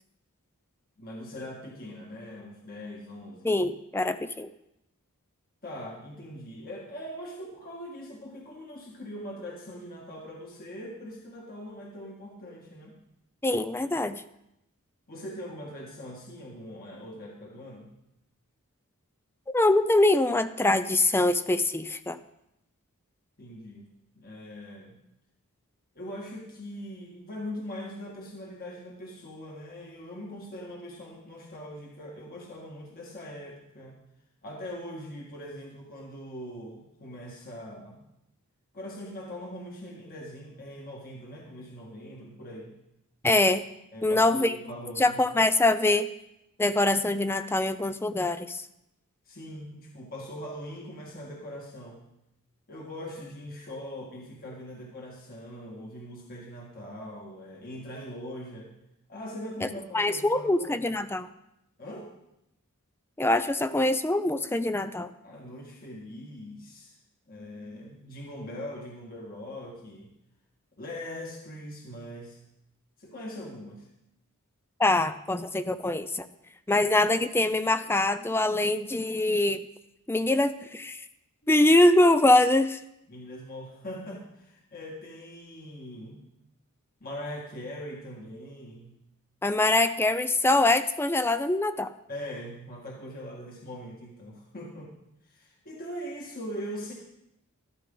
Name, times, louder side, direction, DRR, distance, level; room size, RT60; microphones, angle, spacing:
voice 1, 1.0-3.5 5.6-12.9 15.1-18.0 23.4-23.9 24.2-25.0 26.0-34.0 34.4-38.0 38.7-42.7 43.9-45.3 49.3-52.0 52.7-58.7 59.1-60.9 61.8-62.1 65.2-67.0 67.3-70.1 70.8-72.4 73.0-73.9 81.4-81.5 83.1-86.2 87.0-89.0 92.1-94.9 95.2-96.9, equal, 40° left, -2 dB, 1.8 m, -41 dB
voice 2, 3.4-4.5 13.4-14.2 19.5-22.2 43.2-43.6 44.0-44.5 45.0-46.1 46.6-48.6 59.9-61.3 63.2-65.1 74.8-76.3 76.7-79.6 80.1-81.0 81.5-82.8 89.4-91.9, left 2 dB, 10° left, 12 dB, 0.4 m, -23 dB
13.0 x 13.0 x 3.8 m, 0.84 s
head